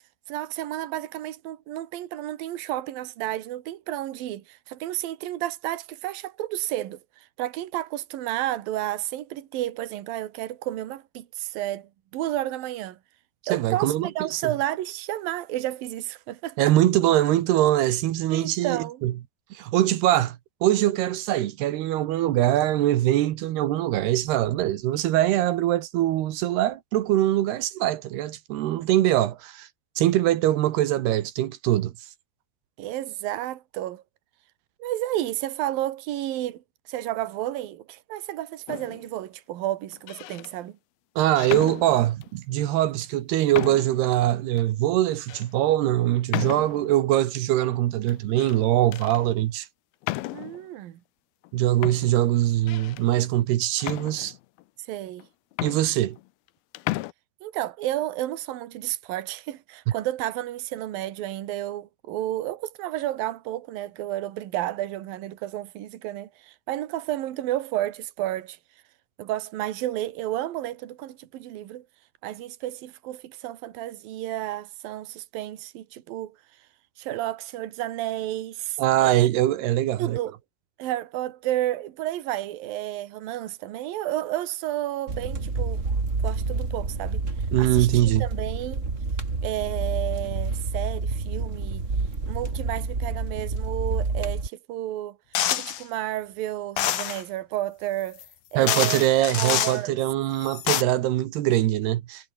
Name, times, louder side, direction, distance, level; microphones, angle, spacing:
voice 1, 0.3-13.0 13.5-16.7 18.3-19.0 32.8-34.0 34.8-40.8 50.3-51.0 54.9-55.3 57.4-68.6 69.2-71.9 72.2-76.4 77.0-79.3 80.0-80.3 80.8-85.8 86.2-87.2 87.6-88.8 89.4-91.8 92.3-95.2 95.5-98.2 98.5-100.0, right 14 dB, 70° right, 3.2 m, -31 dB
voice 2, 13.5-14.5 16.6-19.1 19.5-20.4 20.6-29.7 30.0-31.9 41.2-49.7 51.5-54.3 55.6-56.2 78.8-80.2 87.5-88.3 98.6-102.3, right 14 dB, 85° right, 3.4 m, -23 dB
sound 1, 38.7-39.1 39.9-40.5 41.4-42.3 43.0-43.1 43.5-44.1 44.6-44.7 45.3-45.5 46.3-47.0 48.1-48.6 48.9-49.2 50.0-50.7 51.4-51.5 51.8-53.1 53.8-54.6 55.2-55.3 55.5-56.5 56.7-57.1, left 18 dB, 80° left, 2.6 m, -34 dB
sound 2, 85.1-94.5, right 3 dB, 20° right, 2.6 m, -28 dB
sound 3, 95.3-95.8 96.8-97.2 98.2-98.3 98.7-99.8 100.4-100.8, left 11 dB, 60° left, 2.7 m, -26 dB
omnidirectional pair, 4.5 m